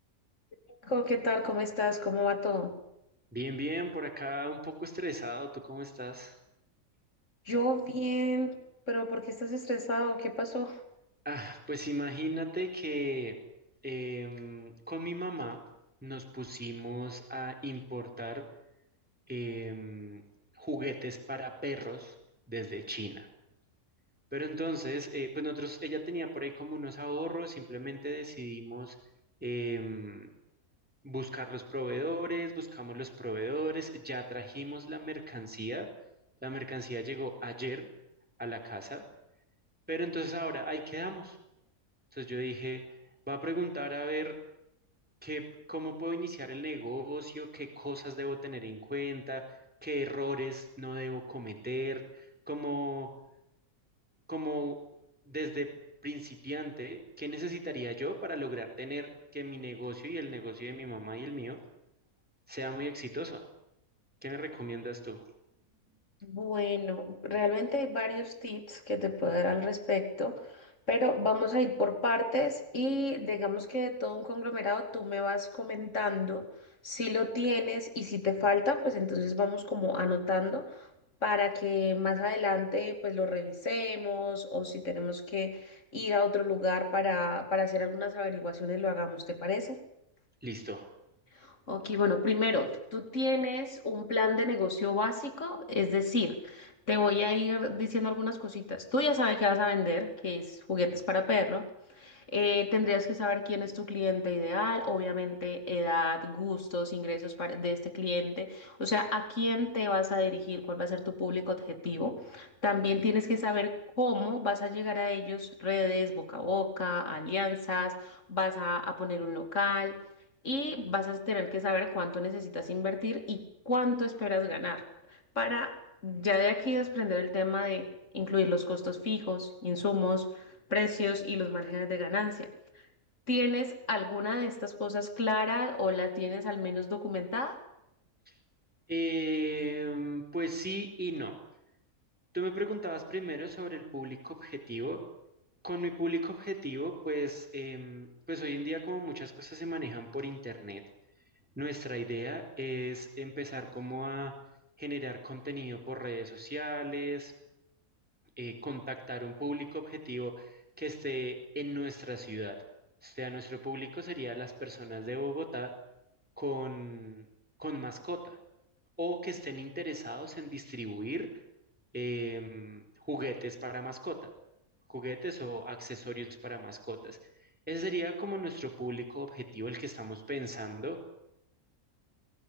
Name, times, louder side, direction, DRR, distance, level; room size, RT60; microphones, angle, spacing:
voice 1, 0.8-2.7 7.5-8.6 8.9-10.8 66.2-76.4 76.8-80.9 81.2-89.8 91.4-101.6 102.0-120.0 120.4-124.8 125.1-132.5 133.3-137.6, left 3 dB, 55° left, 6 dB, 3.2 m, -31 dB
voice 2, 3.3-6.4 11.2-13.3 13.8-15.6 16.0-18.4 19.3-20.2 20.5-22.1 22.5-23.3 24.3-29.0 29.4-30.3 31.0-35.9 36.4-37.9 38.4-39.0 39.9-41.4 42.1-43.0 43.3-44.4 45.2-45.4 45.7-53.1 54.3-54.7 55.3-55.7 56.0-61.6 62.5-63.5 64.2-65.2 90.4-90.9 138.9-141.4 142.3-145.0 145.6-150.8 151.6-154.3 154.8-157.3 158.4-162.6 163.0-165.7 166.4-167.3 167.6-168.4 169.0-171.3 171.9-174.3 174.9-177.2 177.7-181.0, right 1 dB, 5° right, 3 dB, 4.3 m, -37 dB
22.5 x 18.5 x 10.0 m, 0.83 s
omnidirectional pair, 1.5 m